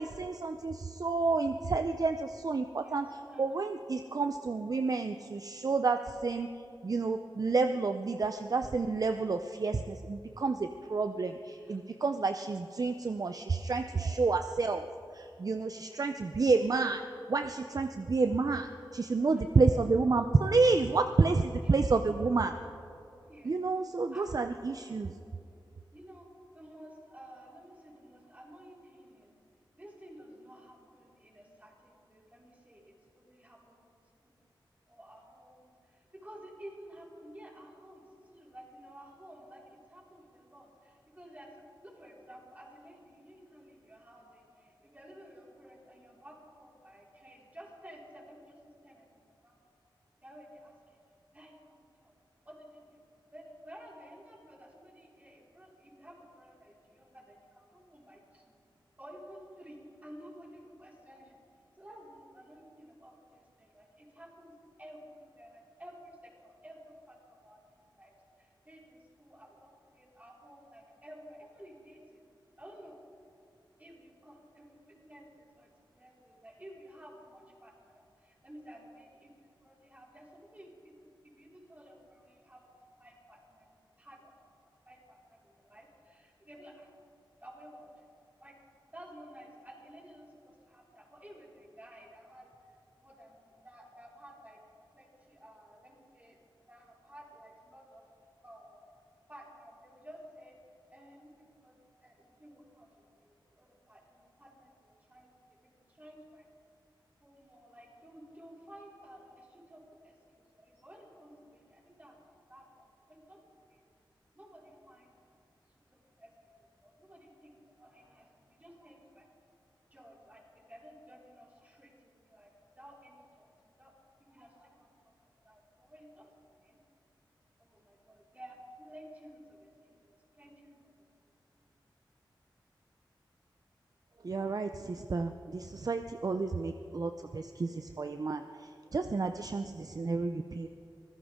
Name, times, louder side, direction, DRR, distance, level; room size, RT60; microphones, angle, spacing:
voice 1, 0.0-3.1 3.4-6.5 6.8-14.9 15.1-17.0 17.3-22.5 23.4-25.1 134.2-140.7, right 4 dB, 45° right, 8 dB, 0.5 m, -30 dB
voice 2, 2.7-3.8 7.8-8.0 11.5-11.8 13.8-14.2 15.6-16.0 18.1-18.2 18.8-19.9 21.6-21.7 23.2-23.5 24.1-24.4 25.9-26.3 26.5-29.3 29.8-34.5 34.9-49.6 50.2-51.0 51.3-52.1 52.4-53.0 53.3-58.5 59.0-61.4 61.7-72.2 72.6-73.0 73.8-82.7 83.0-84.3 84.6-86.9 87.4-88.0 88.4-88.6 88.9-92.5 93.0-94.6 94.9-98.1 98.4-98.8 99.3-100.6 100.9-105.3 105.6-106.4 107.2-112.2 112.5-113.4 113.7-113.8 114.3-115.3 115.9-119.4 119.9-123.9 124.2-125.1 125.4-126.3 126.6-126.8 127.6-130.9, equal, 20° right, -4 dB, 4.8 m, -53 dB
24.5 x 15.5 x 3.7 m, 2.6 s
wide cardioid pair, 80°, 8 cm